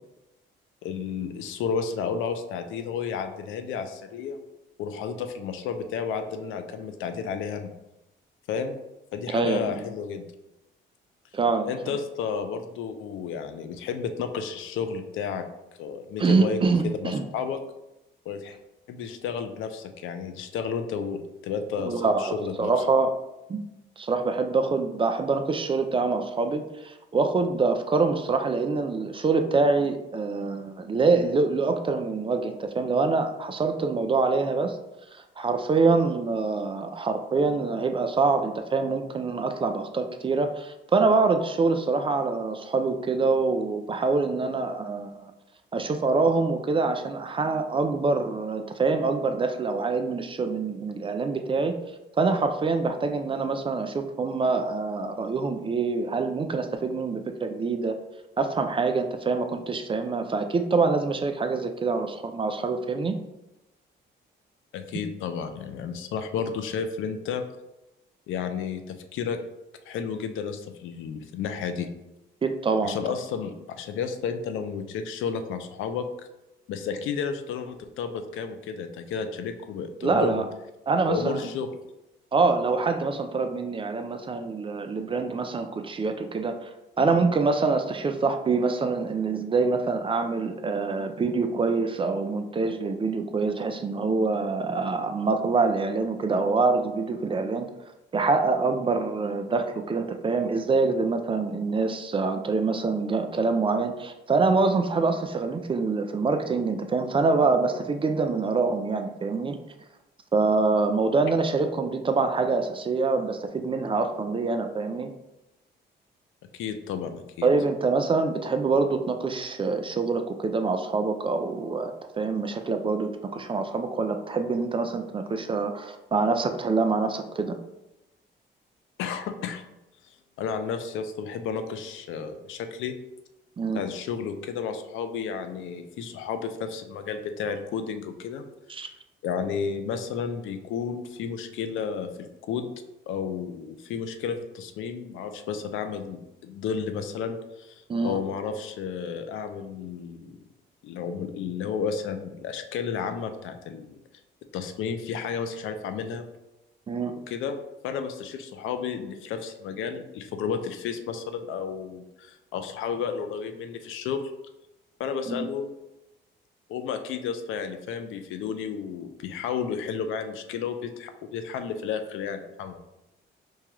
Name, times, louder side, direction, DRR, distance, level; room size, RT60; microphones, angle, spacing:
voice 1, 0.8-4.4 4.8-7.7 8.5-8.8 9.1-10.3 11.7-15.4 15.8-17.6 18.3-18.6 18.9-22.7 64.7-67.4 68.3-69.4 69.9-71.9 72.8-76.1 76.7-80.4 81.1-81.7 116.5-117.5 129.0-129.6 130.4-133.0 133.7-138.4 139.2-142.1 142.5-142.7 143.1-150.4 150.8-154.0 154.5-156.2 157.3-157.6 157.8-164.2 165.0-165.7 166.7-172.8, left 6 dB, 85° left, 8 dB, 0.4 m, -32 dB
voice 2, 9.3-9.9 11.3-11.7 16.2-17.2 21.8-23.1 23.5-23.6 24.0-34.8 35.1-45.3 45.7-51.7 52.2-58.0 58.4-63.2 72.4-73.0 80.0-80.4 80.9-81.5 82.3-86.7 87.0-97.7 98.1-109.6 110.3-115.1 117.4-121.9 122.2-127.6 133.6-133.8 138.7-138.9 147.9-148.2 156.9-157.1 165.3-165.5, right 4 dB, 25° right, 6 dB, 0.4 m, -25 dB
4.6 x 2.3 x 2.9 m, 0.94 s
cardioid pair, 90°, 20 cm